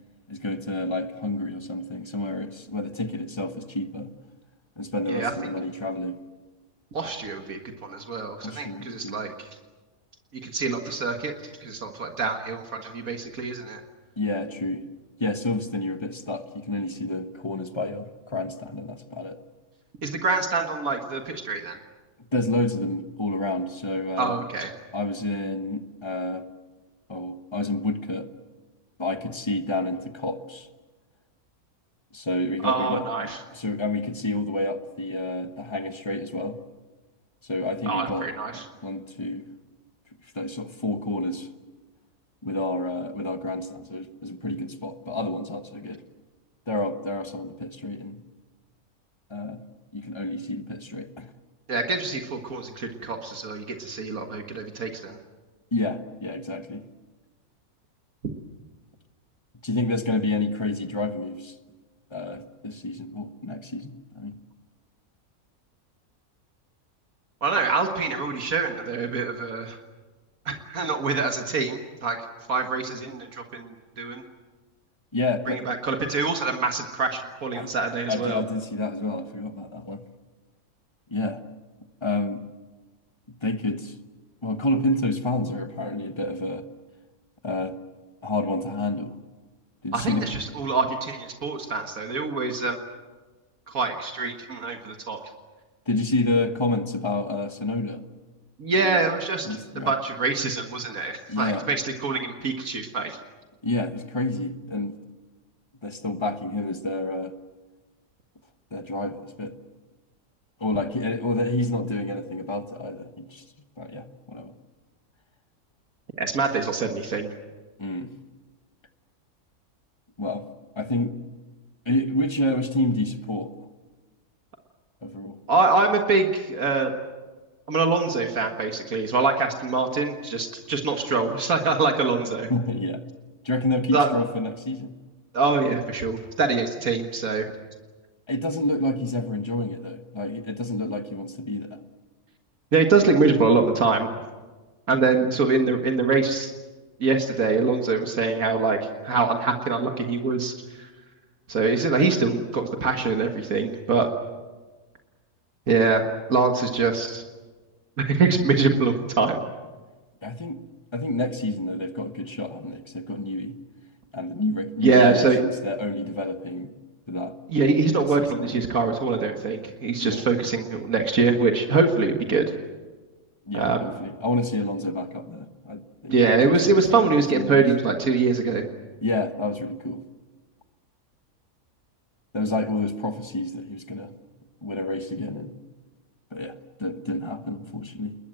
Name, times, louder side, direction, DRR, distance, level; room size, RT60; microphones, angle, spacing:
voice 1, 0.3-4.1 4.8-6.2 8.4-9.2 14.2-14.8 15.2-19.4 22.3-24.4 24.9-26.5 27.1-28.3 29.0-30.7 32.1-36.6 37.5-39.4 40.3-41.5 42.4-46.0 46.7-48.2 49.3-49.6 49.9-51.3 55.7-56.8 59.6-61.5 62.1-64.3 75.1-75.6 77.5-77.7 78.1-80.0 81.1-81.4 82.0-82.4 83.4-83.9 84.4-86.7 87.4-87.8 88.2-89.1 89.8-90.3 95.9-98.0 98.8-99.0 99.4-99.9 101.3-101.7 103.6-104.9 105.8-107.3 108.7-109.5 110.6-113.4 113.8-114.5 117.8-118.1 120.2-120.5 120.8-121.2 121.9-123.5 125.0-125.4 132.5-133.0 133.4-134.9 138.3-141.8 160.2-160.6 160.9-163.6 164.1-166.7 167.1-167.4 167.9-168.6 170.0-170.3 173.5-177.1 177.3-177.7 179.0-180.0 182.3-184.1 184.6-185.5 186.3-188.1, left 2 dB, 20° left, 9 dB, 1.2 m, -29 dB
voice 2, 6.9-9.3 10.4-13.8 20.0-21.8 24.2-24.7 32.6-33.4 37.9-38.6 51.7-55.2 67.4-69.8 70.5-74.2 75.5-78.4 89.9-92.8 93.7-95.2 98.6-99.5 99.8-103.2 116.2-117.3 125.5-126.9 127.7-132.5 133.9-134.1 135.3-137.5 142.7-144.1 144.9-146.5 147.0-148.8 149.0-150.9 151.5-154.1 155.7-157.2 158.0-159.4 164.8-165.4 167.5-172.5 173.5-173.9 176.1-178.7, right 4 dB, 75° right, 4 dB, 2.1 m, -24 dB
29.0 x 21.5 x 7.8 m, 1.3 s
omnidirectional pair, 1.5 m